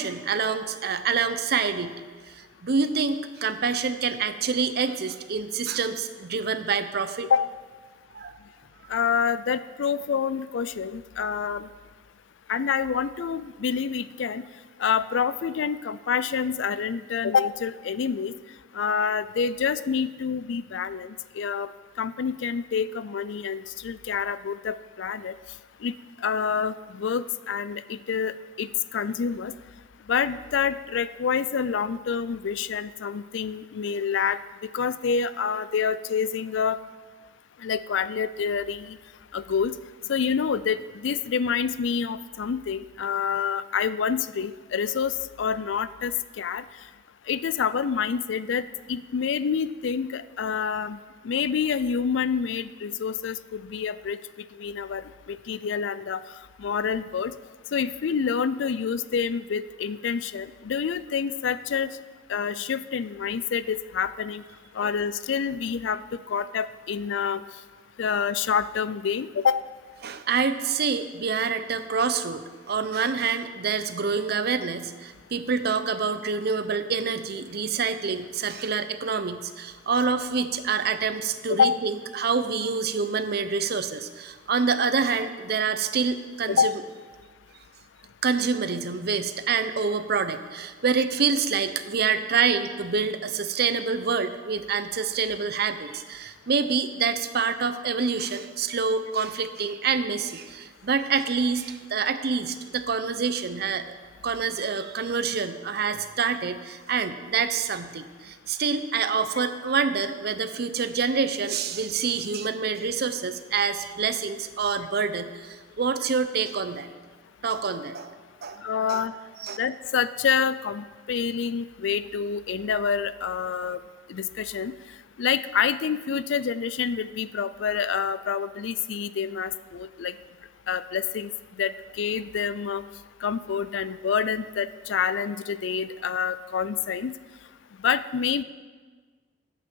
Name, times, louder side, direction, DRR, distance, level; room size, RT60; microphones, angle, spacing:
voice 1, 0.0-1.9 2.2-7.3 8.1-8.4 64.8-64.9 70.0-86.7 88.2-103.8 104.2-116.9 117.4-118.1 118.4-118.6 118.9-119.0 119.4-119.6, right 5 dB, 60° right, 11 dB, 0.7 m, -27 dB
voice 2, 8.9-11.7 12.5-14.4 14.8-18.3 18.7-21.7 22.0-25.3 25.8-25.9 26.2-29.5 30.1-34.4 34.7-36.8 37.6-39.0 39.3-39.8 40.1-46.6 47.3-51.0 51.2-54.2 54.6-56.2 56.6-57.3 57.7-61.9 62.3-64.4 64.7-66.0 66.3-67.4 68.0-69.6 81.5-81.8 86.5-86.7 118.6-119.1 119.6-123.8 124.1-124.7 125.2-130.1 130.7-131.3 131.6-132.8 133.2-137.2 137.8-138.4, left 6 dB, 70° left, 15 dB, 0.4 m, -27 dB
14.0 x 8.1 x 4.5 m, 1.4 s
head